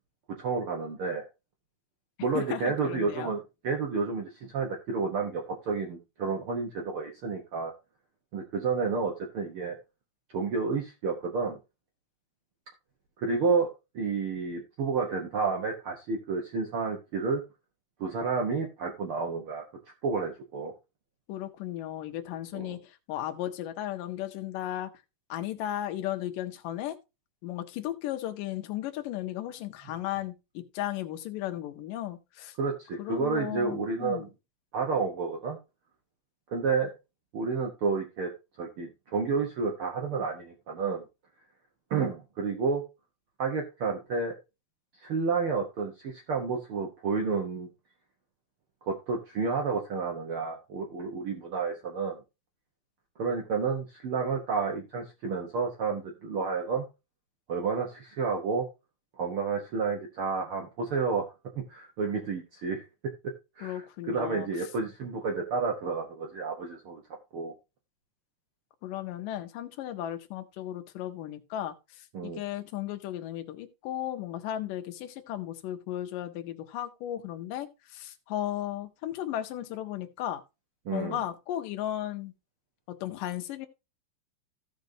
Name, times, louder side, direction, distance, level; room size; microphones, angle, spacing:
voice 1, 0.3-1.2 2.2-7.7 8.3-9.8 10.3-11.6 13.2-17.4 18.0-19.6 20.0-20.7 22.5-22.8 32.6-34.3 34.7-35.6 36.5-36.9 37.3-38.3 38.6-41.0 41.9-42.8 43.4-44.3 45.0-47.7 48.9-52.2 53.2-56.8 57.5-58.7 59.2-61.2 61.5-62.8 63.2-67.0 67.3-67.5 72.1-72.4 80.8-81.2, right 4 dB, 75° right, 1.2 m, -30 dB
voice 2, 2.4-3.3 21.3-24.9 25.3-27.0 27.4-32.6 33.0-34.3 63.6-64.5 68.8-80.4 80.9-82.3 82.9-83.7, left 12 dB, 75° left, 2.4 m, -35 dB
15.5 x 5.3 x 2.7 m
omnidirectional pair, 4.2 m